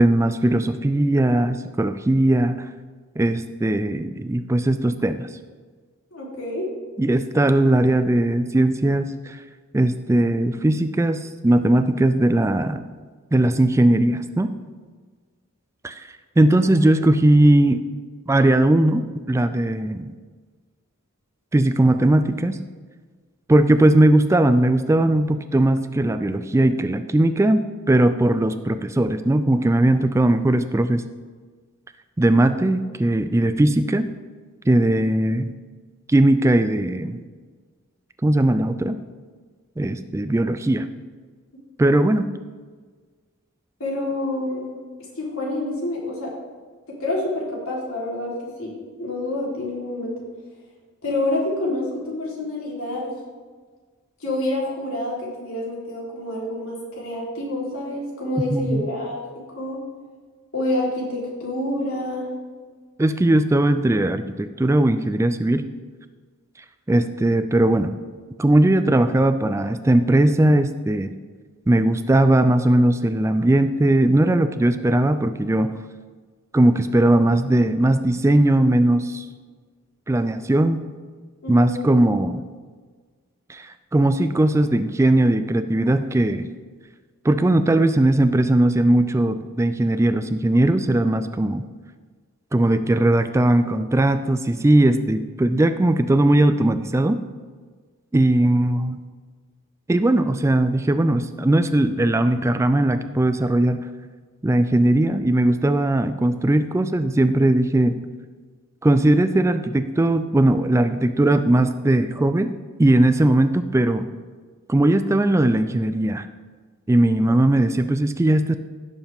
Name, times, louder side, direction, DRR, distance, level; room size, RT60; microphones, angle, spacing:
voice 1, 0.0-2.7 3.2-5.3 7.0-9.4 9.7-12.8 13.3-14.5 15.8-16.1 16.4-17.8 18.3-20.1 21.5-22.6 23.5-31.0 32.2-34.1 34.7-35.5 36.1-37.2 38.2-39.0 39.8-40.9 41.8-42.3 58.5-58.9 63.0-65.6 66.9-67.9 68.4-71.1 71.7-75.7 76.5-79.3 80.1-80.8 81.5-82.4 83.5-86.5 87.2-91.6 92.5-97.2 98.1-99.0 99.9-103.8 104.4-108.0 108.8-112.5 112.8-114.1 114.7-116.3 116.9-118.6, right 1 dB, 15° right, 10 dB, 0.3 m, -19 dB
voice 2, 6.1-6.7 43.8-44.7 45.2-46.3 47.0-48.7 49.0-50.1 51.0-53.1 54.2-59.2 59.6-59.8 60.5-62.3 81.4-81.9 117.2-117.3, left 1 dB, 80° left, -4 dB, 3.4 m, -27 dB
16.0 x 7.2 x 3.5 m, 1.5 s
head